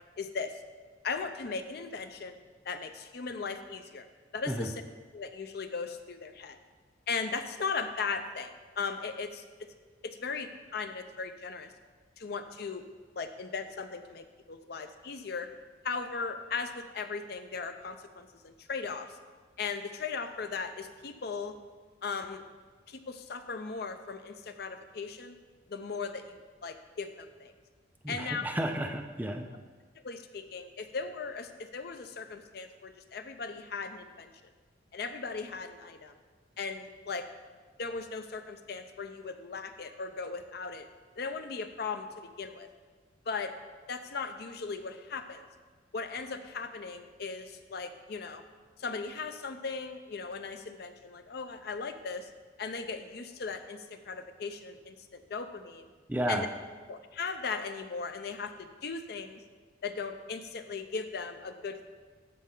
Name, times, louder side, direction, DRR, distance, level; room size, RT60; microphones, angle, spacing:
voice 1, 0.2-0.6 1.0-2.4 2.7-4.1 4.3-4.8 5.1-6.6 7.1-9.4 10.0-11.7 12.2-12.8 13.1-15.5 15.8-19.1 19.6-21.5 22.0-22.4 22.9-25.4 25.7-27.5 28.1-28.5 30.0-34.3 34.9-36.2 36.6-37.3 37.8-40.9 41.2-42.7 43.3-43.5 43.9-45.4 45.9-48.4 48.8-52.3 52.6-55.9 56.3-56.5 56.9-59.4 59.8-61.9, left 4 dB, 55° left, 8 dB, 0.5 m, -37 dB
voice 2, 28.0-29.5 56.1-56.5, right 1 dB, 10° right, 4 dB, 0.4 m, -32 dB
13.0 x 4.3 x 3.7 m, 1.4 s
head